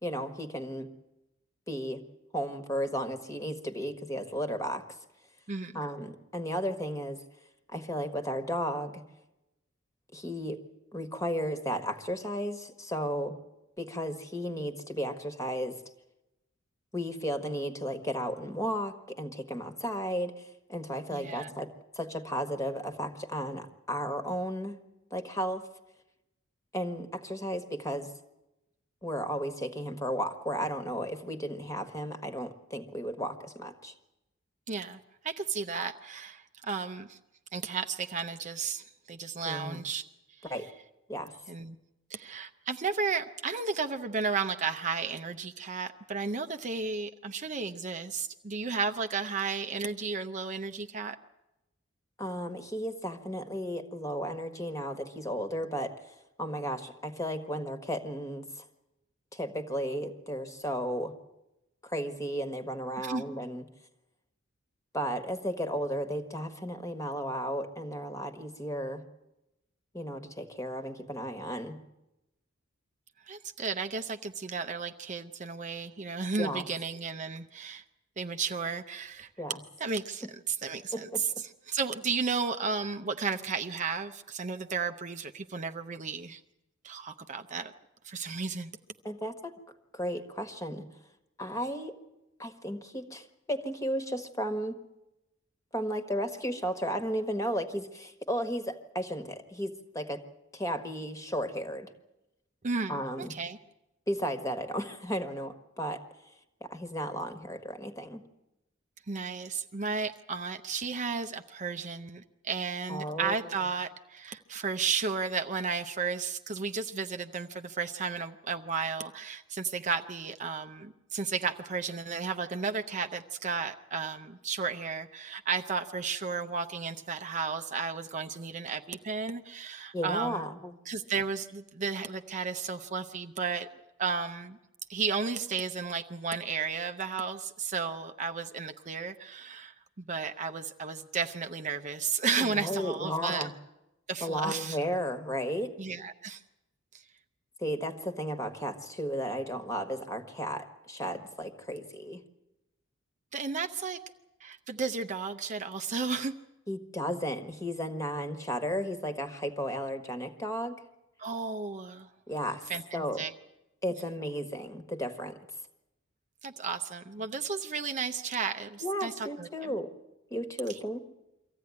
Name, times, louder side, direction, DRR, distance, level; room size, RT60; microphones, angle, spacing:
voice 1, 0.0-0.9 1.7-2.0 2.3-4.8 5.7-7.2 7.7-9.0 10.1-10.6 10.9-13.4 13.8-15.8 16.9-24.8 25.1-25.7 26.7-28.1 29.0-33.9 39.4-39.8 40.4-40.7 41.1-41.3 52.2-55.9 56.4-58.6 59.3-61.1 61.8-63.7 64.9-69.0 69.9-71.8 76.4-76.6 79.4-79.6 80.9-81.2 89.0-89.5 89.9-90.9 91.4-92.0 92.4-94.8 95.7-100.2 100.5-101.9 102.9-103.4 104.1-106.0 106.6-108.2 112.9-113.3 129.9-130.8 142.4-143.5 144.2-145.7 147.6-152.2 156.7-160.8 162.3-162.6 162.9-163.2 163.8-165.4 168.8-169.9 170.3-171.0, equal, 15° left, 8 dB, 1.5 m, -34 dB
voice 2, 21.1-21.5 34.7-37.2 37.5-40.1 40.4-40.5 41.5-41.8 42.1-51.2 63.0-63.2 73.3-77.8 78.2-79.3 79.8-81.3 81.7-86.4 86.8-87.7 88.0-88.7 102.6-103.6 109.1-130.4 130.9-133.7 134.0-134.6 134.9-143.5 144.1-144.8 145.8-146.4 153.3-154.0 154.4-156.3 161.2-162.1 162.7-162.8 163.2-163.3 166.4-169.7, right 5 dB, 40° right, 8 dB, 0.7 m, -33 dB
24.0 x 15.0 x 9.6 m, 0.94 s
head